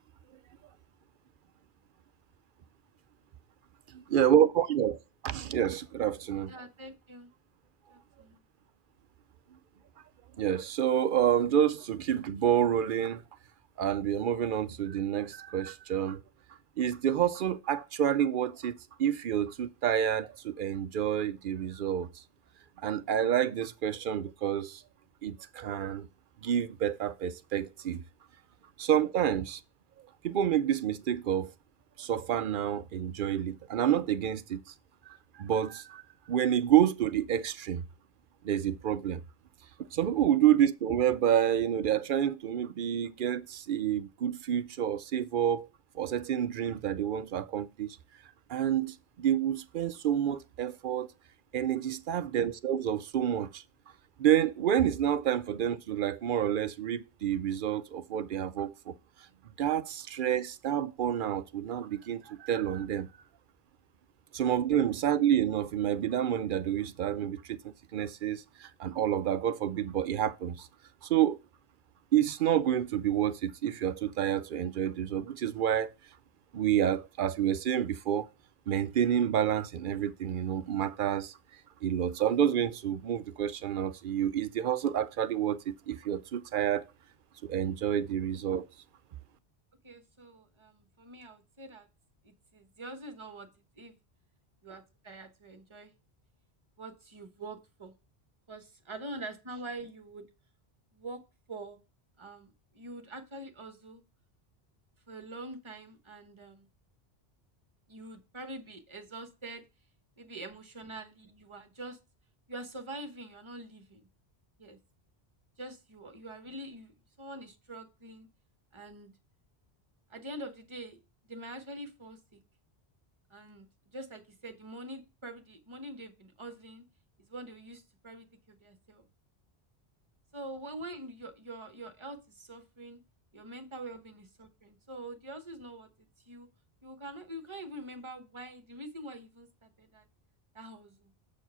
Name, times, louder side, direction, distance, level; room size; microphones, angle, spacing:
voice 1, 4.1-5.0 5.2-6.5 10.4-13.2 13.8-16.2 16.8-22.2 22.8-24.8 25.2-26.1 26.4-28.0 28.8-29.6 30.2-31.5 32.0-34.6 35.1-36.0 36.3-37.8 38.4-39.2 39.9-45.7 45.9-48.0 48.5-51.1 51.5-53.6 54.2-58.9 59.6-63.1 64.3-70.7 71.0-71.4 72.1-75.9 76.5-78.3 78.7-81.3 81.8-86.8 87.4-88.6, right 10 dB, 60° right, 0.7 m, -28 dB
voice 2, 6.5-7.3 7.9-8.4 89.8-91.9 92.2-93.5 93.8-94.0 94.6-95.9 96.8-97.9 98.5-100.3 100.9-101.2 101.5-101.8 102.2-104.0 105.1-106.7 107.9-109.6 110.2-112.0 112.5-114.1 114.6-114.8 115.6-118.3 118.7-119.1 120.1-121.0 121.2-122.4 123.3-126.8 127.2-129.1 130.3-133.0 133.3-136.5 136.8-140.0 140.5-141.1, right 1 dB, 30° right, 1.2 m, -45 dB
7.3 x 4.6 x 5.5 m
omnidirectional pair, 1.1 m